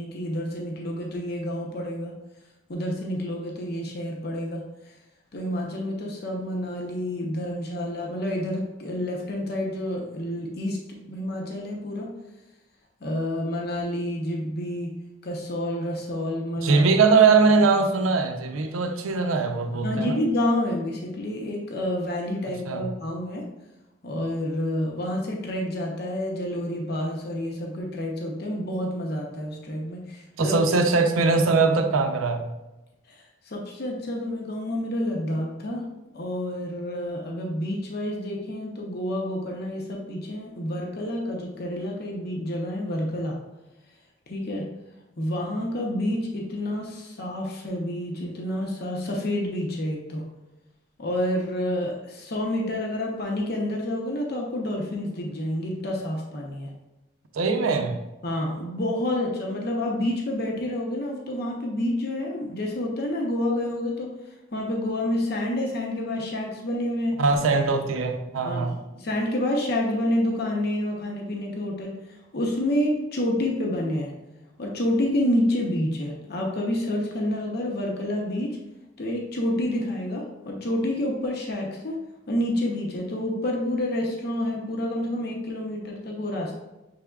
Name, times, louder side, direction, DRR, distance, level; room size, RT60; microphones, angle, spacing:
voice 1, 0.0-2.2 2.7-4.9 5.3-12.1 13.0-15.0 15.2-16.9 19.8-23.5 24.0-30.6 33.1-35.9 36.1-43.4 44.3-44.7 45.2-50.2 51.0-56.7 58.2-64.1 64.5-67.2 68.4-68.7 68.9-74.1 74.6-78.6 79.0-82.0 82.3-86.6, left 1 dB, 50° left, -1 dB, 0.7 m, -28 dB
voice 2, 16.6-20.2 22.7-22.9 30.4-32.5 57.3-58.0 67.2-68.8, right 4 dB, 90° right, 6 dB, 0.5 m, -21 dB
6.4 x 3.4 x 2.3 m, 1.0 s
head